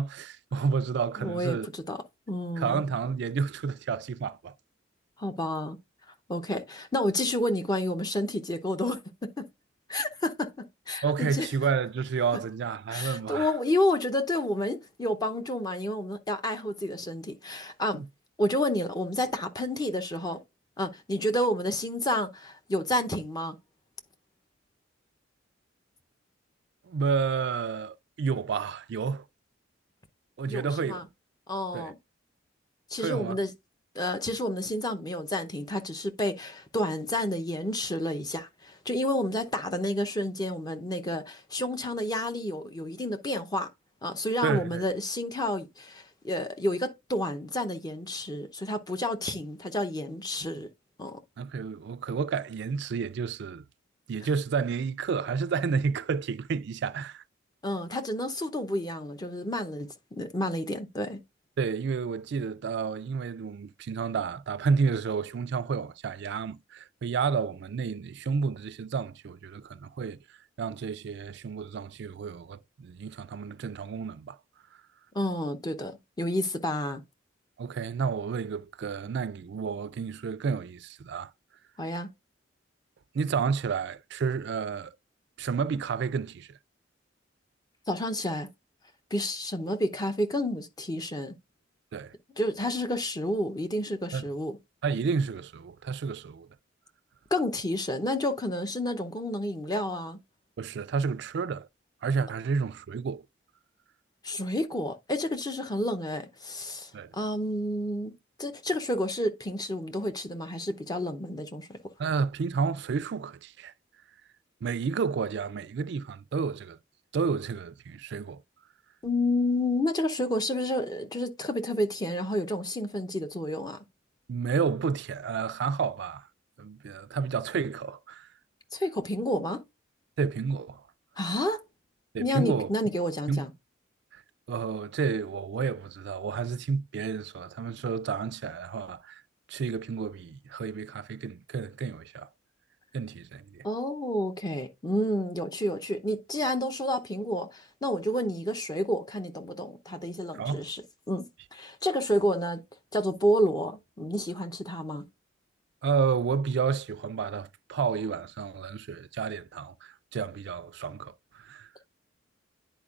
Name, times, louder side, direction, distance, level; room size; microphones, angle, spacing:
voice 1, 0.0-1.7 2.6-4.5 11.0-13.5 17.9-18.1 26.9-29.2 30.4-31.0 31.7-31.9 33.0-33.4 44.4-44.8 51.4-53.6 54.1-57.2 61.6-70.2 70.6-74.4 77.6-81.3 83.1-84.9 85.4-86.5 91.9-92.1 94.1-94.2 94.8-96.5 100.6-101.7 102.0-103.2 106.9-107.1 112.0-113.7 114.6-116.8 117.1-118.4 124.3-126.2 126.6-128.3 130.2-130.8 132.1-132.7 133.3-133.4 134.1-134.2 134.5-139.2 139.5-142.3 142.9-143.7 150.4-150.6 155.8-161.7, right 5 dB, 65° right, 0.4 m, -30 dB
voice 2, 1.2-2.8 5.2-5.8 6.3-9.4 9.9-11.5 12.9-18.0 18.4-20.4 20.8-23.6 30.5-31.0 31.5-32.0 32.9-33.5 33.9-43.7 44.0-50.7 51.0-51.2 57.6-61.2 75.1-77.0 81.8-82.1 87.9-88.5 89.1-91.3 92.4-94.6 97.3-100.2 104.2-111.8 119.0-123.8 128.7-129.6 131.2-131.6 132.2-133.5 143.6-151.3 151.5-152.6 152.9-155.1, left 1 dB, 20° left, 0.7 m, -30 dB
10.0 x 4.4 x 2.4 m
head